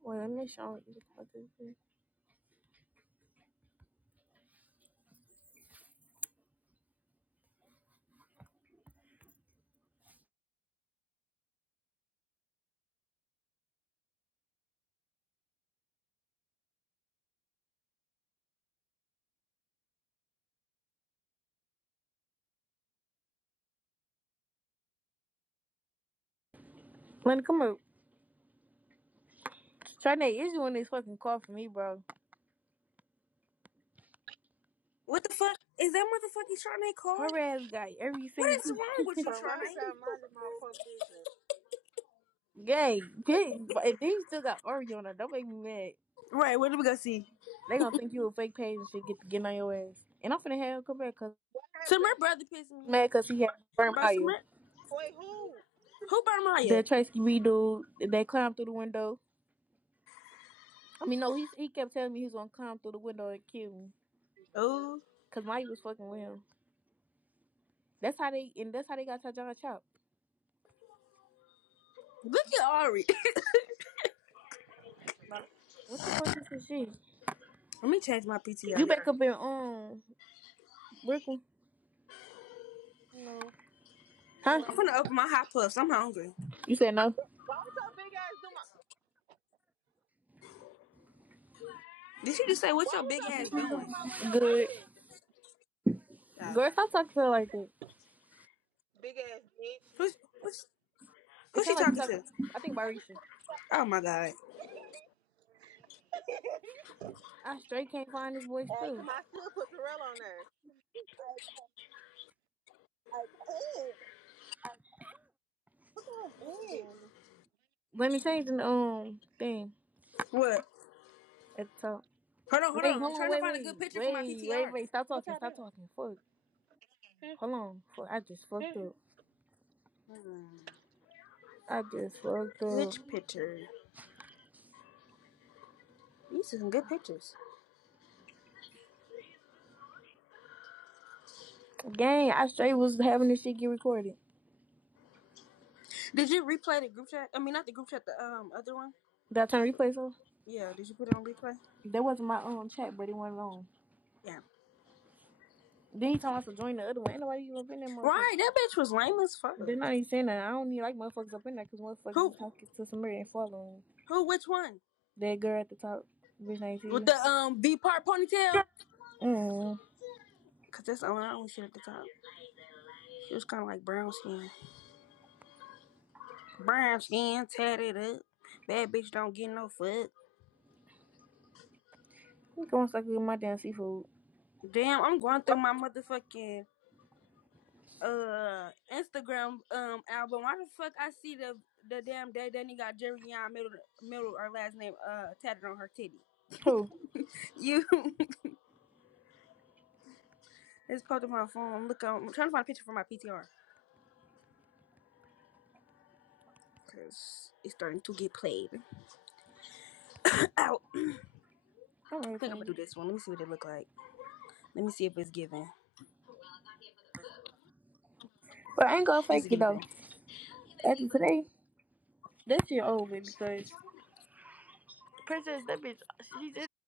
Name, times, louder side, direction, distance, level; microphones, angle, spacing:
voice 1, 0.0-0.8 1.2-1.7 26.5-27.8 29.4-32.0 37.2-39.2 39.8-40.2 40.4-40.6 42.6-45.9 47.7-49.9 50.2-51.3 52.8-54.3 56.0-56.1 56.6-59.2 61.0-63.9 65.3-66.4 68.0-69.8 75.9-77.0 78.6-80.0 81.0-81.4 83.2-83.3 84.4-84.7 86.4-87.2 93.4-94.7 95.9-96.0 96.4-97.7 101.7-102.1 102.4-103.0 107.4-109.0 114.6-115.2 117.9-119.7 121.5-122.0 122.8-125.7 126.0-126.2 127.4-128.9 131.7-132.9 134.0-134.3 141.8-144.2 149.3-150.1 150.7-150.8 151.8-153.7 155.9-158.1 159.6-162.5 162.8-163.8 165.2-166.0 166.4-167.1 168.5-168.6 169.2-169.8 182.2-182.3 182.6-184.1 185.5-185.6 187.9-188.0 196.6-196.9 212.1-212.7 217.1-217.2 218.5-220.2 220.8-221.5 222.5-223.7 224.4-225.0 225.3-226.7, right 1 dB, 5° right, 2.8 m, -33 dB
voice 2, 35.1-37.3 38.4-39.7 41.2-41.6 43.3-43.4 46.2-48.0 48.8-49.1 51.9-52.9 54.0-54.4 55.4-55.5 56.1-56.8 60.1-61.1 61.3-61.4 64.5-65.0 72.0-75.1 75.9-76.4 77.8-78.9 80.2-81.1 82.1-82.9 84.7-86.3 90.4-90.8 91.6-93.9 96.4-96.6 100.0-100.6 101.3-102.2 103.7-104.9 108.3-108.5 111.4-112.3 114.4-114.5 120.1-121.5 122.5-124.7 130.1-130.7 131.2-132.0 132.4-133.8 134.7-135.0 135.6-135.7 136.2-137.6 138.6-138.8 139.1-139.4 139.9-141.7 145.8-148.9 150.5-151.5 154.2-154.4 157.9-159.8 162.1-162.4 164.1-164.8 166.8-168.6 169.1-169.2 170.0-170.2 170.7-175.0 175.5-175.8 176.2-180.1 181.6-181.7 184.6-186.6 188.0-196.1 196.5-196.6 197.1-198.6 200.1-200.2 200.9-203.5 206.9-209.2 209.6-211.3 212.1-216.9 217.2-217.5 218.7-218.8 219.3-219.8 220.3-220.7 223.2-223.3 223.7-224.0 225.1-225.8 226.3-226.7, left 20 dB, 45° left, 0.7 m, -34 dB
voice 3, 37.4-37.7 39.3-41.2 51.5-52.1 54.9-55.6 64.4-64.8 74.8-75.5 76.1-76.2 83.1-83.5 84.6-84.8 87.5-88.7 92.8-94.8 97.5-97.9 98.9-99.8 102.8-103.0 103.5-103.8 104.6-105.1 105.5-107.2 108.7-111.7 113.1-114.0 116.0-117.1 125.3-125.6 127.0-127.4 128.6-128.8 130.7-130.8 138.7-138.8, right 10 dB, 90° right, 6.8 m, -43 dB
hypercardioid pair, 100°, 31 cm